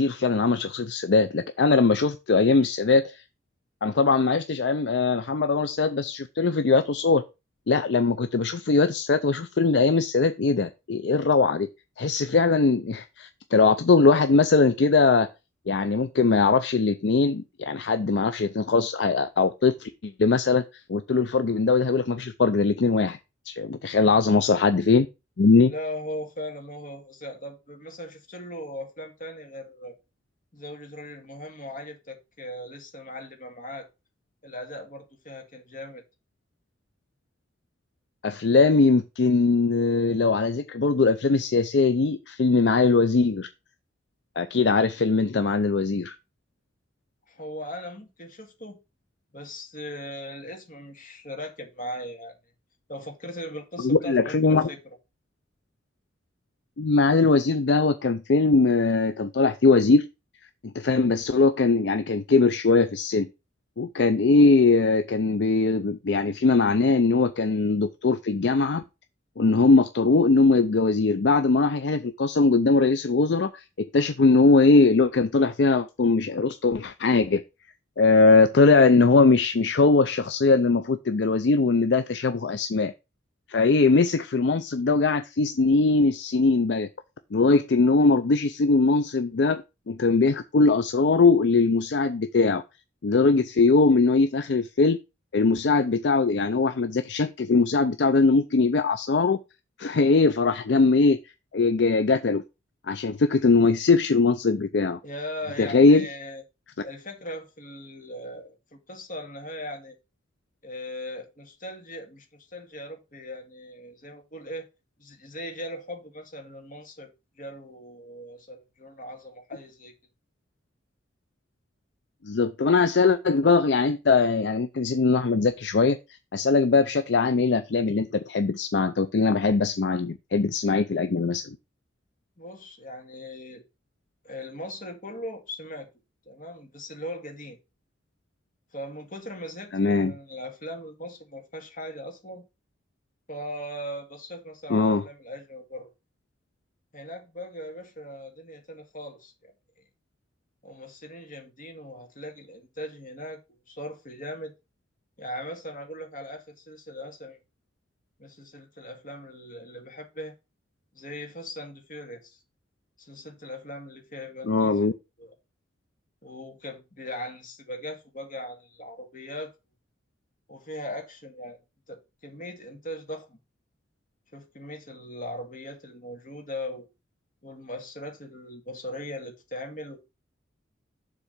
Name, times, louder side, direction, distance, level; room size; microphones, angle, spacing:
voice 1, 0.0-3.2 3.8-7.2 7.7-11.7 12.0-15.3 15.7-20.6 20.9-23.2 23.5-25.1 25.4-25.7 38.2-43.5 44.4-46.1 53.8-54.7 56.8-60.1 60.7-63.3 63.8-68.8 69.4-73.6 73.9-77.4 78.0-82.9 83.5-86.9 87.3-92.6 93.0-95.0 95.3-99.4 99.8-101.2 101.5-102.4 102.9-105.0 105.6-106.1 122.2-126.0 126.3-131.6 139.7-140.1 144.7-145.0 164.4-164.9, left 4 dB, 65° left, 0.5 m, -21 dB
voice 2, 25.6-30.0 30.5-33.9 34.4-36.0 47.3-48.8 49.3-52.3 52.9-54.8 105.0-106.4 106.8-110.0 110.6-114.7 115.0-117.1 117.4-119.9 132.4-133.6 134.2-135.9 136.3-137.6 138.7-142.4 143.3-145.9 146.9-149.5 150.6-153.4 153.7-154.5 155.2-157.4 158.2-160.4 160.9-162.4 163.0-164.9 165.2-165.3 166.2-169.5 170.5-171.6 171.9-173.4 174.3-176.9 177.4-180.0, left 1 dB, 45° left, 2.1 m, -39 dB
7.2 x 3.8 x 6.5 m
head